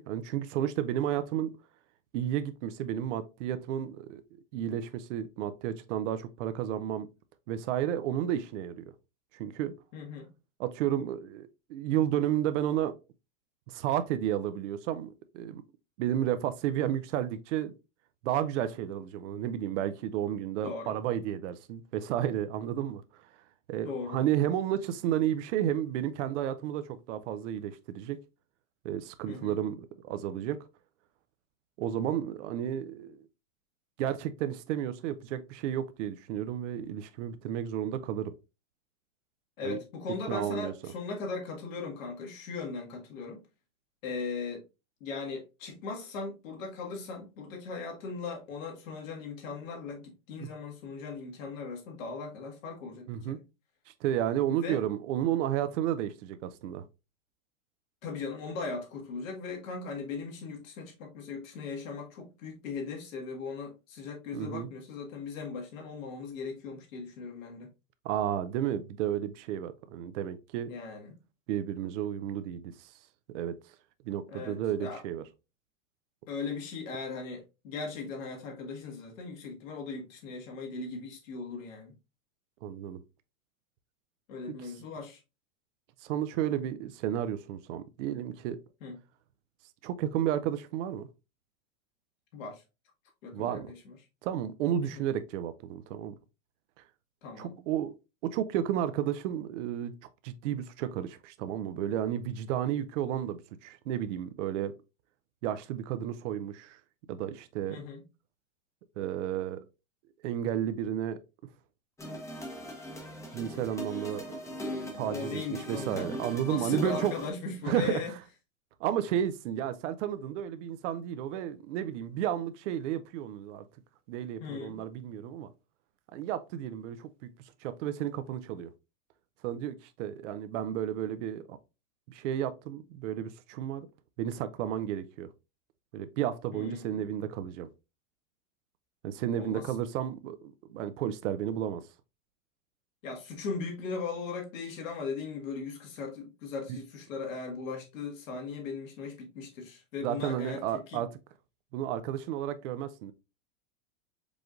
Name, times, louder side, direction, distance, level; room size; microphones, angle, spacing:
voice 1, 0.0-1.5 2.1-4.2 4.5-7.1 7.5-8.8 9.3-9.7 10.6-12.9 13.7-15.6 16.0-17.7 18.2-23.0 23.7-28.2 28.8-30.6 31.8-33.2 34.0-38.3 39.6-39.8 40.3-40.7 50.4-50.5 53.1-53.4 54.0-56.8 64.3-64.7 68.0-70.7 71.5-72.9 73.3-73.5 74.1-75.2 82.6-83.0 84.6-84.7 86.0-88.6 89.8-91.1 93.3-93.7 94.2-96.1 97.4-97.9 98.2-99.9 100.2-104.7 105.4-106.8 107.1-107.8 109.0-109.6 110.2-111.2 113.3-114.4 114.9-117.1 117.7-118.0 118.8-123.6 124.1-125.5 126.1-127.3 127.6-128.7 129.4-131.6 132.1-133.9 134.2-135.3 135.9-137.7 139.0-141.8 146.7-146.8 150.0-151.1 151.7-153.1, right 10 dB, 65° right, 0.6 m, -32 dB
voice 2, 9.9-10.3 20.6-21.0 23.8-24.2 29.3-29.5 39.6-43.4 44.0-44.6 45.0-53.4 54.5-54.8 58.0-67.7 70.7-71.2 74.3-75.0 76.3-81.9 84.3-85.2 88.8-89.0 92.3-92.6 93.2-94.0 94.8-95.1 97.2-97.6 107.7-108.0 115.1-116.1 116.5-118.2 124.4-124.9 136.5-137.1 139.4-139.6 143.0-151.0, left 4 dB, 75° left, 1.8 m, -38 dB
sound 1, 112.0-117.3, equal, 10° left, 0.7 m, -40 dB
5.0 x 3.7 x 2.4 m
supercardioid pair, 135°, 40 cm